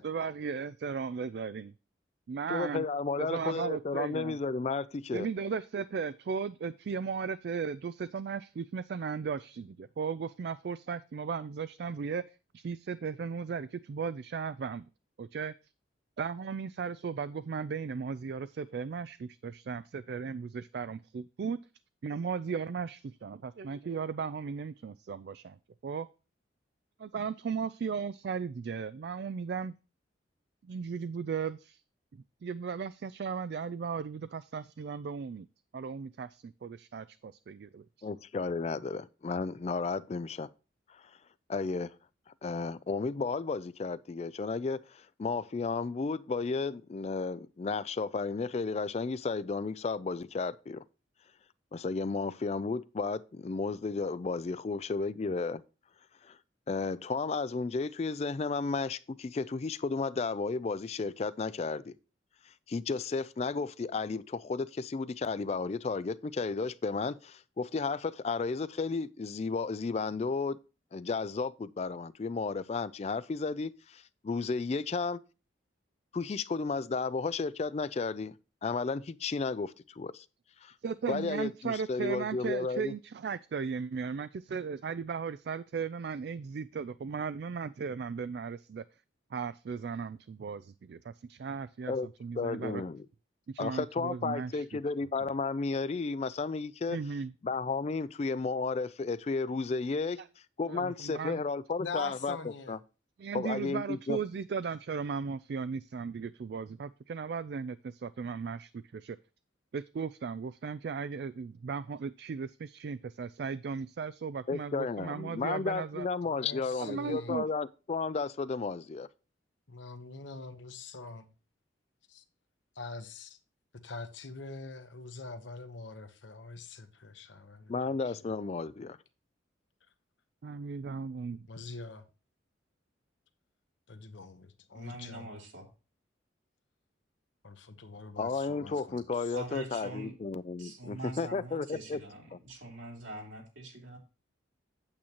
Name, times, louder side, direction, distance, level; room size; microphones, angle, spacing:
voice 1, 0.0-1.7 2.3-2.8 3.2-4.4 5.1-12.2 12.5-14.9 15.2-15.5 16.2-21.6 22.0-25.6 25.8-26.1 27.0-29.7 30.6-31.8 32.1-35.5 35.7-37.8 80.8-88.8 89.3-91.9 92.2-92.8 93.5-94.8 96.9-97.3 100.2-100.3 100.7-101.4 103.2-109.2 109.7-116.1 116.8-117.5 130.4-131.4, right 6 dB, 55° right, 0.3 m, -36 dB
voice 2, 2.5-5.3 38.0-40.5 40.9-41.0 41.5-41.9 42.4-50.8 51.7-55.6 56.2-56.4 56.7-61.9 62.5-70.6 70.9-75.2 76.1-78.3 78.6-80.3 80.6-80.7 81.1-82.9 91.9-92.1 92.4-93.1 93.6-97.0 97.4-100.2 100.6-102.8 103.3-104.2 114.5-119.1 127.7-129.0 138.2-142.0, left 4 dB, 35° left, 0.3 m, -33 dB
voice 3, 101.8-102.8 116.2-117.4 119.7-121.3 122.1-122.2 122.7-123.4 123.8-127.7 128.0-128.3 131.5-132.0 133.9-135.3 137.4-139.3, left 3 dB, 75° left, 1.0 m, -44 dB
voice 4, 134.7-135.7 139.3-140.1 140.6-144.0, right 1 dB, 75° right, 3.0 m, -44 dB
8.6 x 8.5 x 2.9 m
head